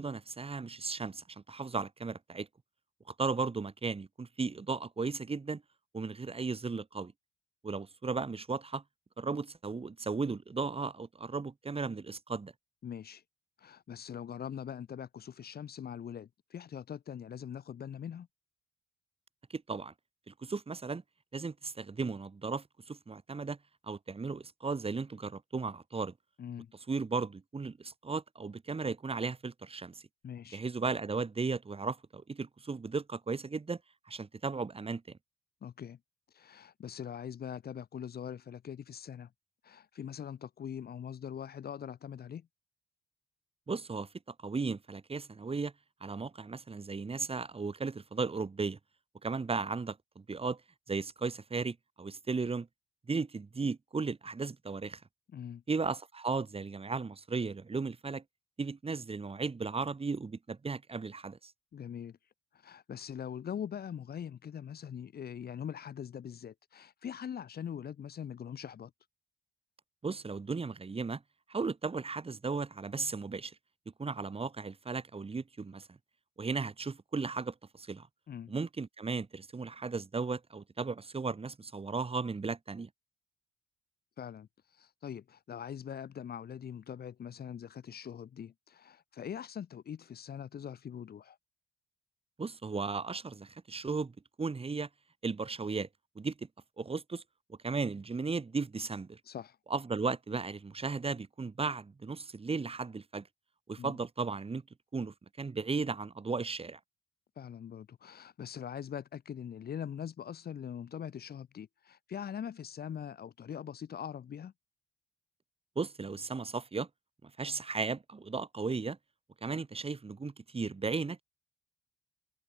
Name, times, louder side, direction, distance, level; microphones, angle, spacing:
voice 1, 0.0-2.5 3.1-5.6 5.9-7.1 7.6-8.8 9.2-12.5 19.5-19.9 20.3-21.0 21.3-23.6 23.8-26.1 26.9-30.0 30.5-33.8 34.1-35.2 43.7-45.7 46.0-48.8 49.2-50.6 50.9-52.7 53.1-55.0 55.7-58.2 58.6-61.5 70.0-71.2 71.5-73.6 74.0-75.9 76.4-78.1 78.5-82.9 92.4-94.9 95.2-95.9 96.2-96.5 96.8-97.2 97.5-99.2 99.7-103.3 103.7-104.6 104.9-106.8 115.8-116.9 117.2-119.0 119.4-121.2, right 4 dB, 30° right, 4.1 m, -36 dB
voice 2, 12.8-13.2 13.6-18.3 26.4-26.7 30.2-30.6 35.6-36.0 36.3-39.3 39.6-42.5 55.3-55.6 61.7-62.2 62.6-68.9 78.3-78.5 84.2-84.5 84.7-91.4 99.3-99.6 103.8-103.9 107.4-114.5, left 8 dB, 50° left, 1.4 m, -42 dB
cardioid pair, 90°, 20 cm